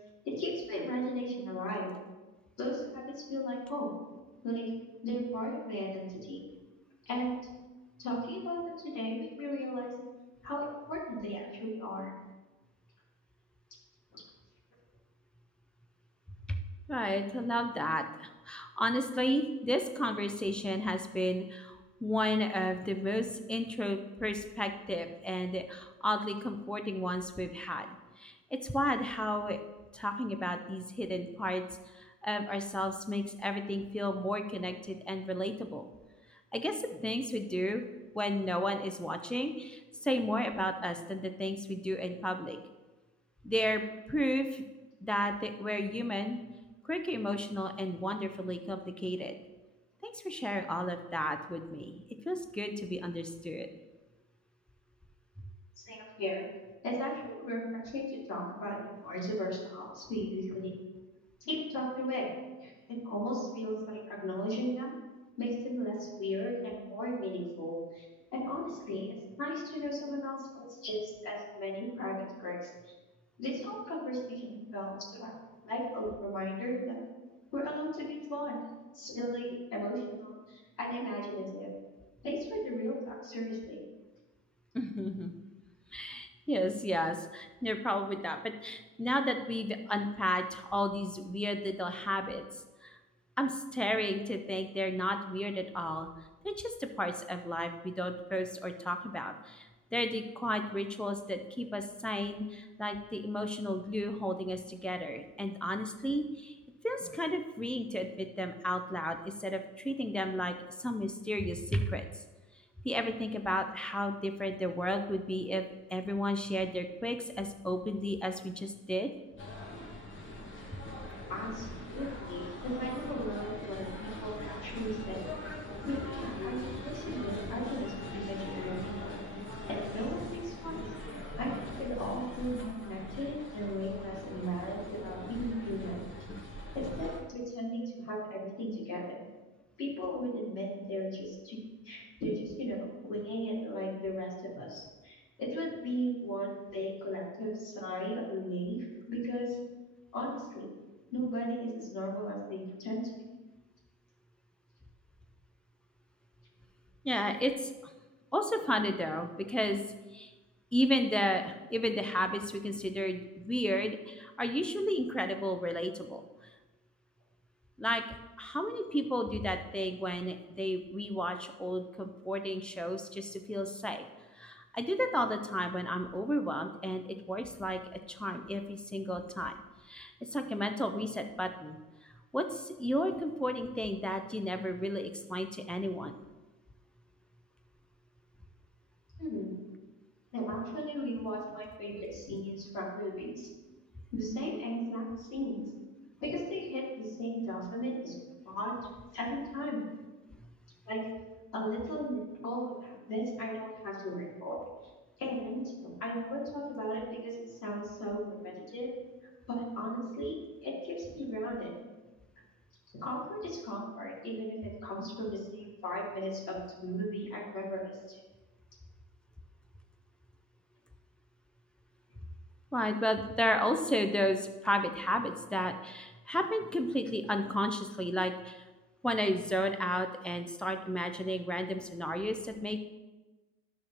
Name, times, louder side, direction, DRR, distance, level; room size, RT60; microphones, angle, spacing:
voice 1, 0.2-1.9 2.6-3.0 3.3-3.9 4.4-4.6 5.0-6.4 7.1-7.4 8.0-9.9 10.4-12.1 14.1-14.2 55.9-56.4 56.8-58.8 59.0-60.7 61.4-62.3 62.6-64.9 65.4-68.0 68.3-72.7 73.4-75.3 75.6-77.0 77.5-78.6 78.9-81.7 82.2-83.8 121.3-125.3 125.8-129.1 129.7-130.8 131.4-131.5 131.8-136.1 136.7-139.3 139.8-141.6 141.8-144.3 144.5-149.6 150.1-150.7 151.1-153.0 189.2-189.6 190.3-193.5 194.1-195.7 196.2-198.1 198.4-198.7 199.1-199.8 200.9-201.0 201.5-204.6 205.2-207.3 207.6-208.9 209.5-211.7 212.9-218.2, equal, 75° left, -5 dB, 3.0 m, -36 dB
voice 2, 16.9-27.9 28.2-29.6 29.9-31.6 31.9-35.8 36.5-37.8 38.1-42.6 43.4-43.8 44.1-44.6 45.0-46.4 46.8-49.4 50.0-53.7 84.7-85.3 85.9-92.4 92.8-93.0 93.4-96.1 96.4-106.6 106.8-112.1 112.8-115.6 115.9-119.1 157.0-157.9 158.3-159.8 160.1-160.3 160.7-166.2 167.8-174.1 174.3-179.5 179.8-181.8 182.0-186.2 222.7-228.6 229.0-232.8, equal, ahead, 5 dB, 0.4 m, -33 dB
sound 1, 119.4-137.2, left 1 dB, 25° left, 1.5 m, -42 dB
11.5 x 6.3 x 2.8 m, 1.1 s
figure-of-eight pair, 70°, 48 cm